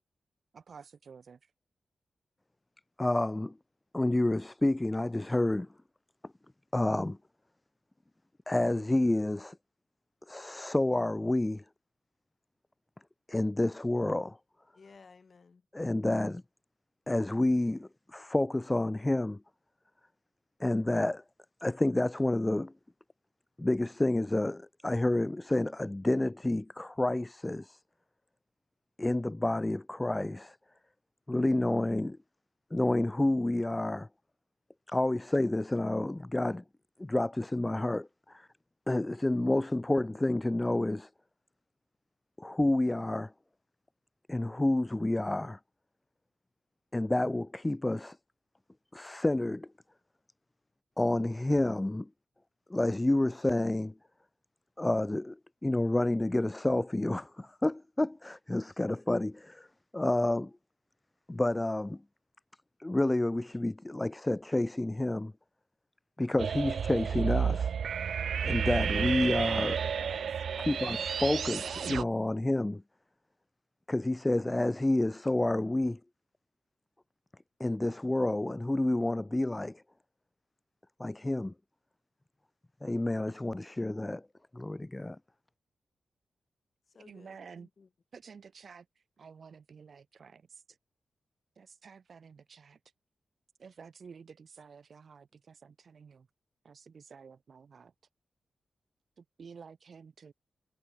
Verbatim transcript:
Apostle Joseph. Um, when you were speaking, I just heard, um, as he is, so are we in this world. Yeah, amen. And that as we focus on him, and that I think that's one of the biggest things is a, I heard him saying identity crisis in the body of Christ, really knowing knowing who we are. I always say this, and I'll, God dropped this in my heart. It's the most important thing to know is who we are and whose we are. And that will keep us centered on him. Like you were saying, uh, the, you know, running to get a selfie. It's kind of funny. Um, but um, really we should be, like I said, chasing him because he's chasing us. And that we uh, keep our focus, you know, on him. Because he says, as he is, so are we in this world. And who do we want to be like? Like him. Amen. I just want to share that. Glory to God. So amen. Good. Put in the chat, I want to be like Christ. Just type that in the chat. If that's really the desire of your heart, because I'm telling you, that's the desire of my heart. To be like him, to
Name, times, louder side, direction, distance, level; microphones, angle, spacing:
voice 1, 0.5-1.5 87.0-87.7 88.1-90.8 91.5-92.8 93.6-96.3 96.6-97.9 99.2-100.3, right 6 dB, 55° right, 1.8 m, -52 dB
voice 2, 3.0-3.5 3.9-5.7 6.7-7.2 8.5-9.6 10.3-11.6 13.3-14.4 15.7-16.4 17.1-19.4 20.6-21.2 21.6-22.7 23.6-27.8 29.0-30.6 31.3-32.2 32.7-34.1 34.9-36.6 37.0-38.5 38.9-41.1 42.4-43.3 44.3-45.6 46.9-48.2 48.9-49.7 51.0-52.1 52.7-53.9 54.8-55.4 55.6-59.7 59.9-60.5 61.3-62.0 62.8-65.3 66.2-67.7 68.4-69.8 70.7-72.8 73.9-76.0 77.6-79.8 81.0-81.5 82.8-84.2 84.5-85.2, left 1 dB, 15° left, 0.4 m, -29 dB
voice 3, 14.7-15.6 69.8-70.9 86.9-87.9, left 4 dB, 40° left, 6.0 m, -54 dB
sound 1, 66.4-72.0, right 7 dB, 75° right, 0.9 m, -31 dB
wide cardioid pair, 150°, 0 cm